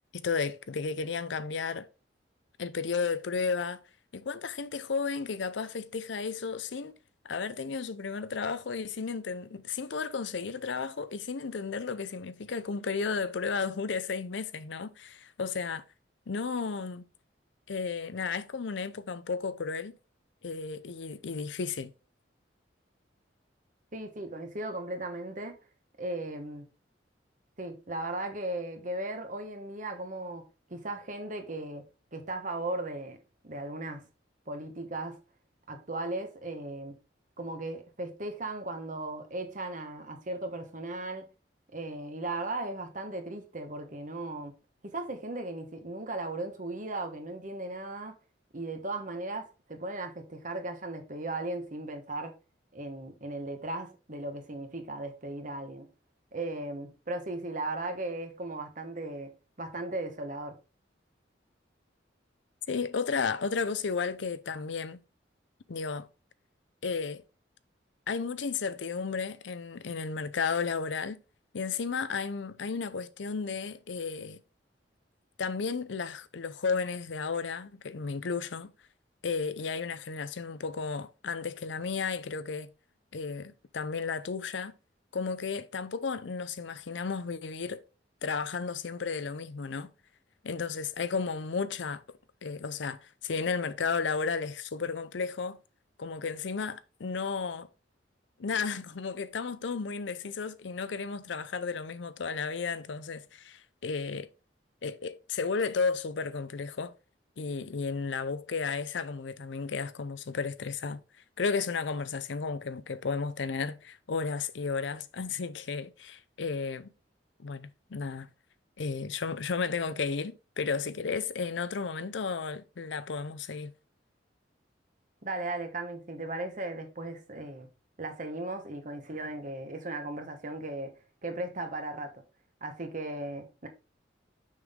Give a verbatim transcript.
Esto de, de que querían cambiar el periodo de prueba, de cuánta gente joven que capaz festeja eso sin haber tenido su primer trabajo y sin, enten- sin poder conseguir trabajo y sin entender lo que significa que un periodo de prueba dure seis meses, ¿no? O sea, no, eh, nada, es como una época un poco cruel eh, y, y difícil. Sí, sí, coincido completamente. Eh, sí, la verdad que, que ver hoy en día cómo quizás gente que, que está a favor de, de algunas políticas actuales, eh, como que festejan cuando echan a, a cierto personal, eh, y la verdad es bastante triste porque no, quizás es gente que ni si- nunca laburó en su vida o que no entiende nada y de todas maneras se ponen a festejar que hayan despedido a alguien sin pensar en, en el detrás de lo que significa despedir a alguien. Eh, pero sí, sí, la verdad que es como bastante, bastante desolador. Sí, otra, otra cosa igual que también, digo, eh, hay mucha incertidumbre en, en el mercado laboral y encima hay, hay una cuestión de eh, también las, los jóvenes de ahora, que me incluyo, eh, y hay una generación un poco antes que la mía y creo que eh, también la tuya, como que tampoco nos imaginamos vivir trabajando siempre de lo mismo, ¿no? Entonces hay como mucha, eh, o sea, si bien el mercado laboral es súper complejo, como que encima no... Nada, como que estamos todos muy indecisos y no queremos trabajar de lo mismo toda la vida, entonces eh, eh, eh, se vuelve todo súper complejo y, y en la búsqueda esa como que también quedas como súper estresado. Creo que es una conversación como que, que podemos tener horas y horas, así que eh, bueno, nada, Eh, yo, yo me tengo que ir, pero si querés en otro momento la podemos seguir. Dale, dale, Cami, si te parece, después eh, la seguimos y coincido en que es una conversación que, que presta para rato. Así que,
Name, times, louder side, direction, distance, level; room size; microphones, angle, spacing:
voice 1, 0.1-1.9 2.6-3.8 4.1-6.9 7.2-15.8 16.3-17.1 17.7-19.9 20.4-21.9 62.7-65.0 65.7-66.1 66.8-67.2 68.1-71.2 71.5-74.4 75.4-78.7 79.2-82.7 83.1-84.7 85.1-87.8 88.2-89.9 90.4-92.0 92.4-95.6 96.0-97.7 98.4-104.3 104.8-106.9 107.4-111.0 111.4-116.9 117.4-118.3 118.8-123.7, left 5 dB, 80° left, 0.6 m, -33 dB
voice 2, 23.9-25.5 26.0-26.7 27.6-31.8 32.1-33.2 33.4-34.0 34.5-35.2 35.7-37.0 37.4-41.3 41.7-44.5 44.8-48.1 48.5-52.3 52.7-55.9 56.3-59.3 59.6-60.6 125.2-127.7 128.0-130.9 131.2-132.2 132.6-133.7, right 2 dB, 45° right, 1.2 m, -37 dB
6.3 x 5.4 x 3.6 m
head